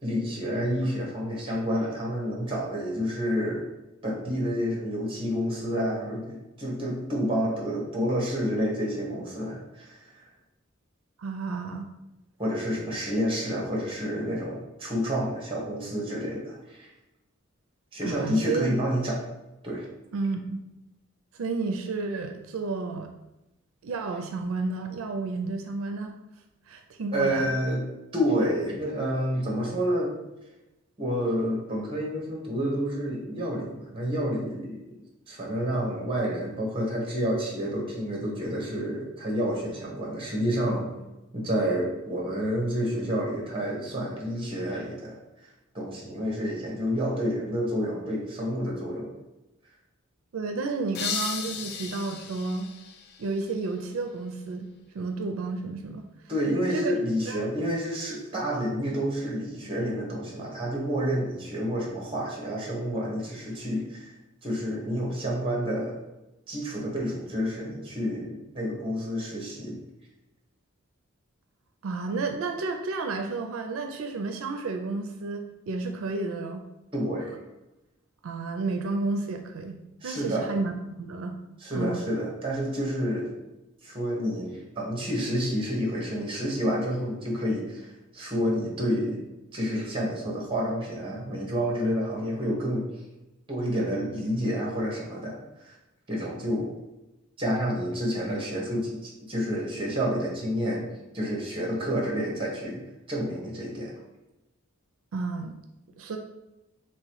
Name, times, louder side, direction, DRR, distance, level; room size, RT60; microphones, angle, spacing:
voice 1, 0.0-3.7 4.0-10.0 12.4-16.9 17.9-19.2 19.6-19.9 27.1-30.1 31.0-34.8 35.3-40.9 41.3-45.1 45.7-49.1 56.3-64.1 64.4-66.0 66.5-69.8 76.9-77.3 80.0-80.5 81.6-83.3 83.8-89.2 89.5-92.9 93.5-95.7 96.1-96.7 97.4-100.8 101.1-102.8 103.1-103.9, equal, 25° right, -1 dB, 1.1 m, -29 dB
voice 2, 11.2-11.9 18.0-18.7 20.1-20.6 21.3-23.1 23.8-26.1 26.7-27.5 50.3-52.7 53.2-54.7 54.9-56.0 56.7-57.0 57.3-57.5 71.8-76.6 78.2-79.8 80.0-80.7 81.0-81.3 81.7-82.1 105.1-105.6 106.0-106.2, right 3 dB, 90° right, 5 dB, 0.4 m, -31 dB
sound 1, 50.9-53.7, left 6 dB, 55° left, 0.4 m, -35 dB
3.0 x 3.0 x 4.6 m, 0.97 s
head